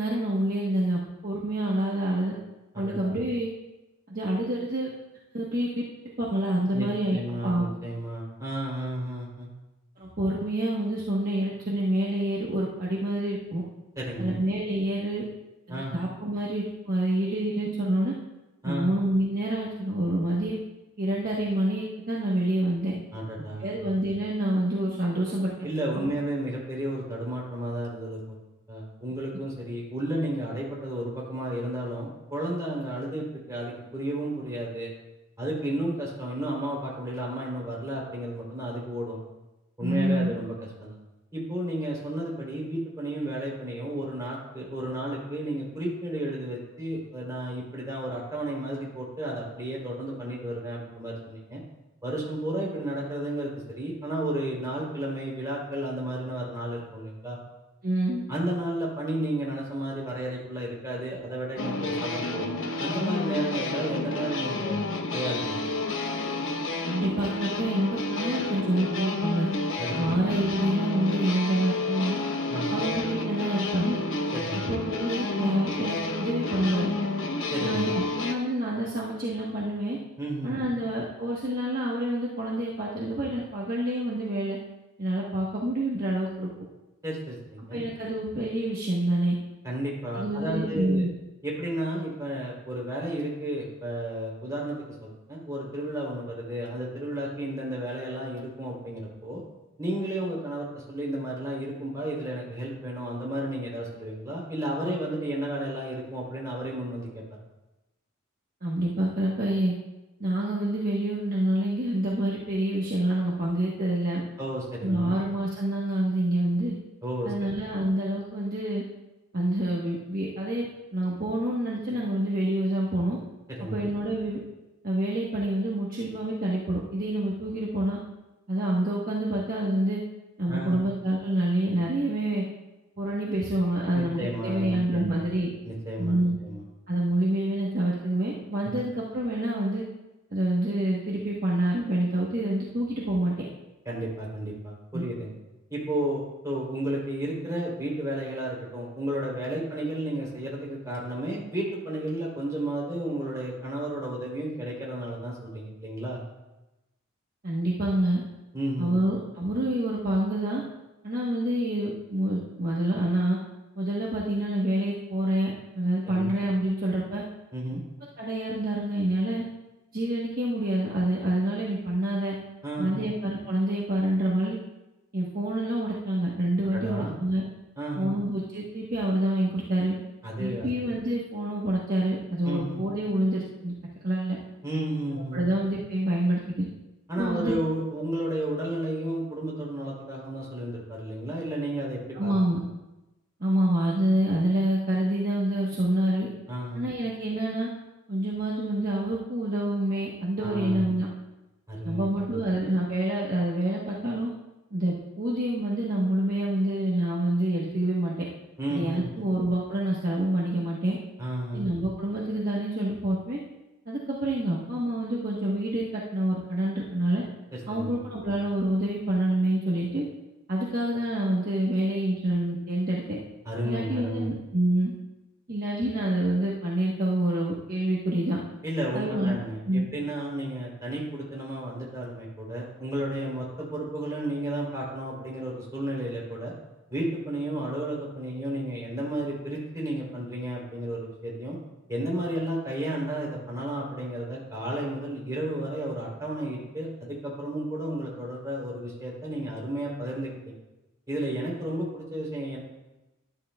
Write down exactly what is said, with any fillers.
நேரம் நான் உள்ளே இருந்தேங்க. பொறுமையா அழாத அழு அவளுக்கு அப்படியே அது அழுது அழுது அப்படியே பிடிப்பாங்கல்ல, அந்த மாரி ஆயிடுச்சு நிச்சயமா, பாவம். நிச்சயமா. ஆ, ஆ, ஆ, ஆ. அப்புறம் பொறுமையா வந்து சொன்னேன், எழுந்திரிச்சோனே மேலே ஏறு ஒரு படி மாதிரி இருக்கும். சரிங்க. அதில மேலே ஏறு, ஆ, அது டாப்பு மாரி இருக்கும். அத இழு இழுன்னு சொன்னோனே, ஆ. மூணு மணி நேரம் ஆச்சுங்க. ஒரு மதியம் இரண்டரை மணிக்கு தான் நான் வெளிய வந்தேன். அடடா! எப்படியாவது வந்தேனேன்னு நான் வந்து ஒரு சந்தோஷப்பட்டேன். இல்ல அப் உண்மையாவே மிகப்பெரிய ஒரு தடுமாற்றமா தான் இருந்திருக்கும். அ உங்களுக்கும் சரி, உள்ள நீங்க அடைப்பட்டது ஒரு பக்கமா இருந்தாலும், குழந்தை அங்க அழுதுட்டு இருக்கு. அதுக்கு புரியவும் புரியாது. அதுக்கு இன்னும் கஷ்டம். இன்னும் அம்மாவ பார்க்க முடியல, அம்மா இன்னும் வரல அப்படிங்கிறது மட்டும் தான் அதுக்கு ஓடும். உண்மையாவே அது ம். ரொம்ப கஷ்டம் தான். இப்போ நீங்க சொன்னதுபடி வீட்டு பணியும், வேலை பணியும் ஒரு நாட்கு ஒரு நாளுக்கு நீங்க குறிப்பேடு எழுதி வச்சு, அ நான் இப்படிதான் ஒரு அட்டவணை மாதிரி போட்டு, அத அப்படியே தொடர்ந்து பண்ணிட்டு வருவேன் அப்படின்ற மாரி சொன்னீங்க. வருஷம் பூரா இப்படி நடக்கிறதுங்கிறது சரி. ஆனா ஒரு நாள் கிழமை, விழாக்கள் அந்த மாதிரின்னு ஒரு நாள் இருக்கும் இல்லைங்களா? ம். அந்த நாள்ல பணி நீங்க நெனச்ச மாரி வரையறைக்குள்ள இருக்காது. அத விட இன்னும் பெருசா தான் போகும். அந்த மாரி நேரங்கள்ல எந்த மாரி நீங்க கையாளுவீங்க? அப்படி பார்க்குறப்ப என்னோட கணவர் கொஞ்சம் ஒத்துழைப்பாங்க. சரிங்க. வார இறுதியில வந்து எந்த நேரத்துலயும் ம். அவங்க வீட்ல தான் இருப்பாங்க. சரிங்க. அப்போ வந்து எனக்கு உதவி பண்ணுவாரு. நான் சரிங்க. எப்படினாலும் நான் தான் சமைச்சு எல்லாம் பண்ணுவேன். ம்ஹ்ம். ஆனா, அந்த ஒரு சில நாள்ல அவரே வந்து குழந்தைய பார்த்துக்கிறப்போ எனக்கு பகல்லேயே வந்து வேலை என்னால பார்க்க முடியுன்ற அளவுக்கு இருக்கும். சரி, சரி, அப்ப சரிங்க. எனக்கு அது ஒரு பெரிய விஷயம் தானே! கண்டிப்பா. அது வந்து அதாவது ம். எப்படின்னா, இப்ப ஒரு வேலை இருக்கு. இப்ப உதாரணத்துக்கு சொல்றேன். ஒரு திருவிழா ஒண்ணு வருது. அந்த திருவிழாக்கு இந்தந்த வேலையெல்லாம் இருக்கும் அப்படிங்கிறப்போ, நீங்களே உங்க கணவர்ட்ட சொல்லி இந்த மாரிலாம் இருக்கும்பா, இதுல எனக்கு ஹெல்ப் வேணும். அந்த மாரி நீங்க ஏதாவது சொல்லுவீங்களா? இல்ல அவரே வந்துட்டு என்ன வேலையெல்லாம் இருக்கும் அப்படின்னு அவரே முன் வந்து கேட்பாரா? அப்படி பார்க்குறப்ப நாங்க வந்து வெளியூர்ன்றனால இங்க அந்த மாரி பெரிய விஷயங்கள்லாம் நாங்க பங்கேற்கதில்ல. ஓ! ஒரு சரிங்க. ஆறு மாசம் தாங்க ஆகுது இங்க வந்து. ஓ! சரி, அதனால சரி. அந்த அளவுக்கு வந்து அந்த வி வி அதே நாங்க போணும்னு நெனச்சு நாங்க வந்து வெளியூர் தான் போனோம். அப்ப சரிங்க. என்னோட அ வேலை பணி வந்து முற்றிலுமாவே தடைப்படும். இதே நம்ம தூக்கிட்டு போனா, அதான் அங்க உட்காந்து பார்த்தா அது வந்து நம்ம ஆ. குடும்பத்தார்கள் நெறைய நெறையவே புரணி பேசுவாங்க. அது நமக்கு நிச்சயமா, தேவையான்ற நிச்சயமா, மாதிரி. நிச்சயமா, ம். நிச்சயமா. அத முழுமையாவே நான் தவிர்த்துக்குவேன். ம். வந்ததுக்கப்புறம் வேணா வந்து அத வந்து திருப்பி பண்ண ஆரம்பிப்பேனே தவிர்த்து இத வந்து தூக்கிட்டு போ மாட்டேன். கண்டிப்பா, கண்டிப்பா. ம். புரியுதுங்க. இப்போ ஸோ உங்களுக்கு இருக்கிற வீட்டு வேலைகளா இருக்கட்டும், உங்களோட வேலை பணிகள் நீங்க செய்யறதுக்கு காரணமே, வீட்டு பணிகள்ல கொஞ்சமாவது உங்களுடைய கணவரோட உதவியும் கிடைக்கிறதுனால தான் சொல்றீங்க இல்லைங்களா? கண்டிப்பாங்க. ம்ஹ்ம். அவரும் அவரும் ஒரு பங்கு தான். ஆனா வந்து மொ முதல்ல ஆனா முதல்ல பார்த்தீங்கன்னா, நான் வேலைக்கு போறேன், அதாவது சரிங்க. பண்றேன் அப்படின்னு சொல்றப்ப, ம்ஹ்ம். ரொம்ப தடையா இருந்தாருங்க. என்னால ஜீரணிக்கவே முடியாது. அது அதனால "நீ பண்ணாத, ஆஹ. குழந்தைய பாரு, குழந்தைய பாருன்ற" மாரி என் ஃபோனெல்லாம் உடைச்சாங்க. ரெண்டு வாட்டி அடடா! உடைச்சாங்க. ஆஹ. ஃபோனும் போச்சு. திருப்பி அவரு தான் வாங்கி குடுத்தாரு. அது அது திருப்பியும் வந்து ஃபோனும் உடைச்சாரு. அது ஒரு ம்ஹ்ம். கோடே விழுந்துருச்சு பச்சை கலர்ல. ம்ஹ்ஹ்ம். அப்படிதான் வந்து இப்பயும் பயன்படுத்திக்கிது. ஆனா அப்புறம் அவரு வந்து உ உங்களுடைய உடல்நிலையும், குடும்பத்தோட நலத்துக்காகவும் தான் சொல்லியிருந்திருப்பார் இல்லைங்களா? இல்ல நீங்க அத எப்படி ஆமாமா. பார்க்குறீங்க? ஆமாமா. அது அதில கருதி தான் வந்து அவர் சொன்னாரு. ஆஹ. ஆனா எனக்கு என்னன்னா, கொஞ்சமாவது வந்து அவருக்கும் உதவுமே அந்த ஆ. ஒரு எண்ணம் தான். நம்ம அருமை, மட்டும் அருமை. அது நான் வேலை அது வேலை பார்த்தாலும், இந்த ஊதியம் வந்து நான் முழுமையா வந்து நான் வந்து எடுத்துக்கவே மாட்டேன். அது ம்ஹ்ஹ்ம். எனக்குன்னு ரூ. ஒரு கூட நான் செலவும் பண்ணிக்க மாட்டேன். சரி ஆஹ. நம்ம குடும்பத்துக்கு தானேன்னு சொல்லிட்டு போட்டுருவேன். அதுக்கப்புறம் எங்க அப்பா, அம்மா வந்து கொஞ்சம் வீடு கட்டின ஒரு கடன் இருக்கனால, சரி, சரிங்க. அவங்களுக்கும் நம்மளால ஒரு உதவி பண்ணணுமேன்னு சொல்லிட்டு, அதுக்காக தான் நான் வந்து வேலைன்ற தேர்ந்தெடுத்தேன். அருமைங்க, இல்லாட்டி வந்து அருமை. ம். இல்லாட்டி நான் அத வந்து பண்ணியிருக்க ஒரு கேள்விக்குறி தான். இல்ல அதுவும் உண்மதாங்க. ம். எப்படின்னா, நீங்க தனி குடித்தனமா வந்துட்டாலுமே கூட, உங்களுடைய மொத்த பொறுப்புகளும் நீங்க தான் பார்க்கணும் அப்படிங்கிற ஒரு சூழ்நிலையில கூட, வீட்டு பணியும், அலுவலக பணியையும் நீங்க எந்த மாதிரி பிரிச்சு நீங்க பண்றீங்க அப்படிங்கிற ஒரு விஷயத்தையும், எந்த மாரியெல்லாம் கையாண்டா இத பண்ணலாம் அப்படிங்கிறத காலை முதல் இரவு வரை ஒரு அட்டவணை இட்டு, அதுக்கப்புறமும் கூட உங்கள தொடர்ற ஒரு விஷயத்த நீங்க அருமையா பகிர்ந்துக்கிட்டீங்க. இதுல எனக்கு ரொம்ப புடிச்ச விஷயம்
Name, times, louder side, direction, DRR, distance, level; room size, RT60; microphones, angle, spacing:
voice 1, 0.0-2.3 2.8-3.5 4.1-4.9 5.3-5.7 6.2-7.6 10.0-13.6 14.2-15.2 15.7-18.1 18.6-20.6 21.0-22.9 23.6-25.7 26.0-26.1 39.8-40.3 57.8-58.2 66.9-69.5 69.9-72.2 72.7-74.0 74.7-76.9 77.6-80.0 80.4-84.6 85.0-86.5 87.7-89.3 90.1-91.1 108.6-109.7 110.2-114.2 114.8-116.7 117.2-118.8 119.3-120.7 120.9-123.2 123.7-124.4 124.8-128.0 128.5-130.0 130.4-132.4 133.0-135.5 136.0-136.4 136.9-139.8 140.3-143.5 144.9-145.0 157.4-158.2 158.8-160.6 161.0-163.4 163.8-167.2 168.2-169.4 169.9-172.3 172.8-174.6 175.1-177.4 177.9-180.0 180.4-183.7 184.0-184.4 185.3-186.7 187.2-187.6 192.1-192.6 193.4-196.3 196.7-197.7 198.1-201.1 201.8-204.3 204.7-208.3 208.7-211.0 211.5-213.4 213.9-217.2 217.7-220.0 220.5-223.2 223.6-224.9 225.5-228.4 228.9-229.4 229.7-229.9, right 1 dB, 40° right, -4 dB, 1.2 m, -27 dB
voice 2, 2.7-3.2 6.7-9.5 13.9-14.4 15.7-16.1 18.6-18.9 23.1-23.8 25.6-28.4 28.7-34.9 35.4-39.2 39.8-40.9 41.3-51.6 52.0-57.4 58.3-64.9 65.1-65.6 69.8-70.1 72.5-72.8 74.3-74.7 77.5-77.9 80.2-80.7 87.0-87.8 89.6-91.1 91.4-99.4 99.8-107.2 114.4-115.1 117.0-117.3 123.6-123.8 130.5-130.8 133.9-135.2 135.6-136.6 138.6-138.7 143.8-145.3 145.7-156.2 158.5-158.9 166.0-166.3 167.5-167.8 172.6-173.1 176.7-177.2 177.8-178.2 180.2-180.7 182.4-182.8 184.6-185.4 187.1-192.3 196.5-196.8 200.4-200.9 201.7-202.4 208.6-209.2 211.2-211.7 217.5-218.0 223.4-224.4 228.6-236.5 236.9-241.6 241.9-250.5 251.1-252.6, right 1 dB, 15° right, -4 dB, 3.3 m, -32 dB
sound 1, 61.6-78.3, left 2 dB, 60° left, 1.0 m, -30 dB
12.0 x 11.0 x 2.3 m, 1.0 s
head